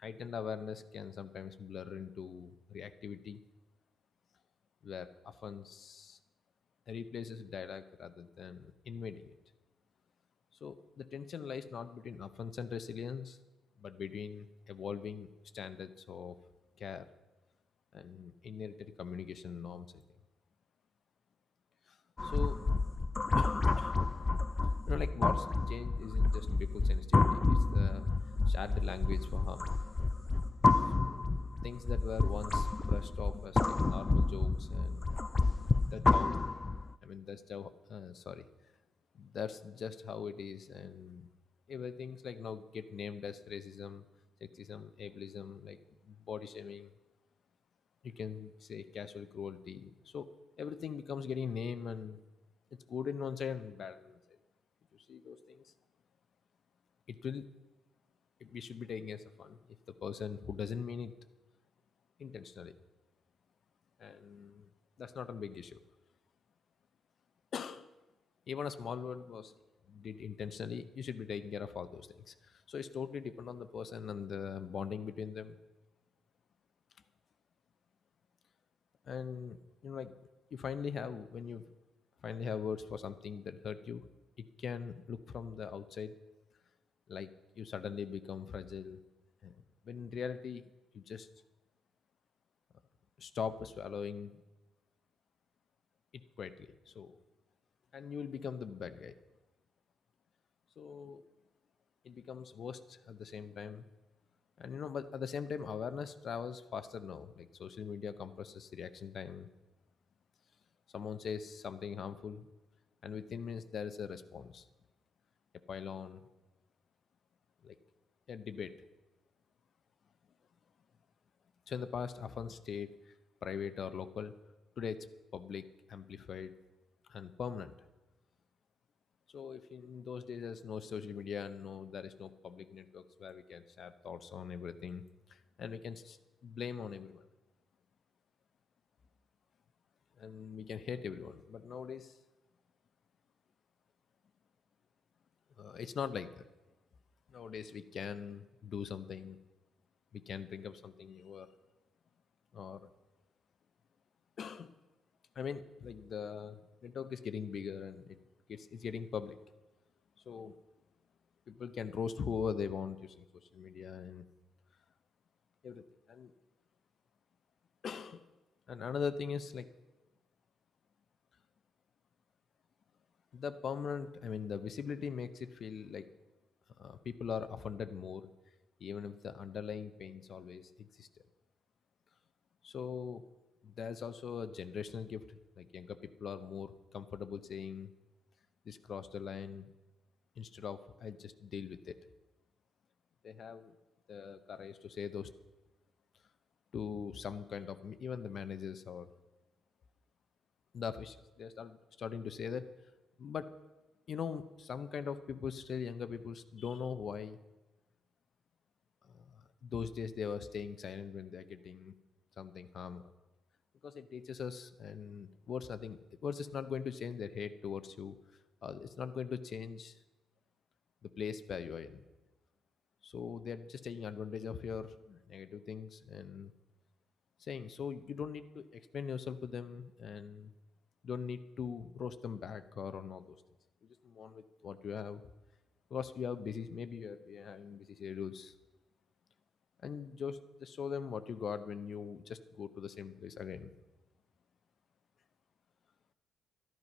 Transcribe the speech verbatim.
Heightened awareness can sometimes blur into reactivity, where offense replaces dialogue rather than invading it. So the tension lies not between offense and resilience, but between evolving standards of care and inherited communication norms, I think. So, you know, like what's changed isn't just people's sensitivity, it's the shared language for harm. Things that were once brushed off as like normal jokes, and that's how, I mean, that's how, uh, sorry, that's just how it is. And everything's like now get named as racism, sexism, ableism, like body shaming, you can say casual cruelty. So everything becomes getting name, and it's good in one side and bad in one side. If you see those things, it will it, we should be taking as a fun if the person who doesn't mean it intentionally, and that's not a big issue. Even a small word was did intentionally, you should be taking care of all those things. So it's totally depend on the person and the bonding between them. And you know, like you finally have when you finally have words for something that hurt you, it can look from the outside like you suddenly become fragile, and when in reality you just stop swallowing it quietly. So and you will become the bad guy. So it becomes worst at the same time. And you know, but at the same time awareness travels faster now, like social media compresses reaction time. Someone says something harmful, and within minutes there is a response, a pylon, like a debate. So in the past, often state, private or local. Today it's public, amplified, and permanent. So if in those days there's no social media and no there is no public networks where we can share thoughts on everything, and we can s- blame on everyone, and we can hate everyone. But nowadays uh, it's not like that. Nowadays we can do something, we can bring up something newer, or I mean, like the network is getting bigger and it gets it's getting public. So people can roast whoever they want using social media and everything. And and another thing is like the permanent. I mean, the visibility makes it feel like uh, people are offended more, even if the underlying pains always existed. So there's also a generational gift. Like younger people are more comfortable saying this crossed the line instead of I just deal with it. They have the courage to say those to some kind of even the managers or the officials. They're start, starting to say that, but you know, some kind of people still younger people don't know why those days they were staying silent when they're getting something harm, because it teaches us. And words nothing, words is not going to change their hate towards you. Uh, it's not going to change the place where you are in. So they're just taking advantage of your negative things and saying, so you don't need to explain yourself to them, and don't need to roast them back or on all those things. You just move on with what you have, because you have busy, maybe you're, you're having busy schedules, and just, just show them what you got when you just go to the same place again.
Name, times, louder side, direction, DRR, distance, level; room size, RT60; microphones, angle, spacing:
voice 1, 0.0-3.4 4.8-6.2 6.9-9.4 10.6-13.4 13.8-15.3 15.5-16.4 16.8-17.1 17.9-20.0 21.9-22.0 22.2-22.6 23.4-24.0 24.6-28.1 28.5-29.7 30.9-35.2 35.9-36.4 37.0-38.5 39.1-41.3 41.7-44.0 44.4-45.8 46.0-46.9 48.0-52.2 52.9-54.2 54.9-55.7 57.1-57.5 58.4-61.1 62.2-62.7 64.0-64.7 65.0-65.8 67.5-67.9 68.5-69.5 69.9-75.6 79.0-79.6 79.8-81.7 82.2-84.1 84.4-86.2 87.1-89.0 89.4-89.6 89.8-90.6 90.9-91.3 93.2-94.4 96.1-97.2 97.9-99.1 100.8-101.2 102.0-103.9 104.6-109.5 110.9-112.5 113.0-114.7 115.7-116.2 117.6-117.8 118.3-118.8 121.7-123.1 123.4-124.4 124.8-126.5 127.1-127.7 129.3-135.0 135.3-136.2 136.4-137.3 140.2-142.2 145.6-146.5 147.3-149.4 150.1-151.5 152.5-152.9 154.4-154.7 155.4-158.2 158.5-159.4 160.3-160.6 161.5-164.2 165.6-166.3 167.8-168.2 168.7-169.7 173.3-176.1 176.8-178.3 178.8-181.1 182.6-183.3 183.6-187.9 188.6-189.7 190.4-192.0 193.2-193.8 194.1-195.3 196.7-199.1 200.7-202.7 203.2-203.5 204.1-207.4 209.0-211.9 212.4-213.1 213.8-218.2 218.6-220.0 221.0-222.0 223.0-226.5 227.4-230.5 231.0-233.4 233.8-235.2 235.9-238.5 239.8-243.7, left 7 dB, 55° left, 12 dB, 0.7 m, -42 dB
sound 1, 22.2-36.9, left 3 dB, 25° left, 0.3 m, -30 dB
12.0 x 11.0 x 5.5 m, 1.1 s
cardioid pair, 100°, 0 cm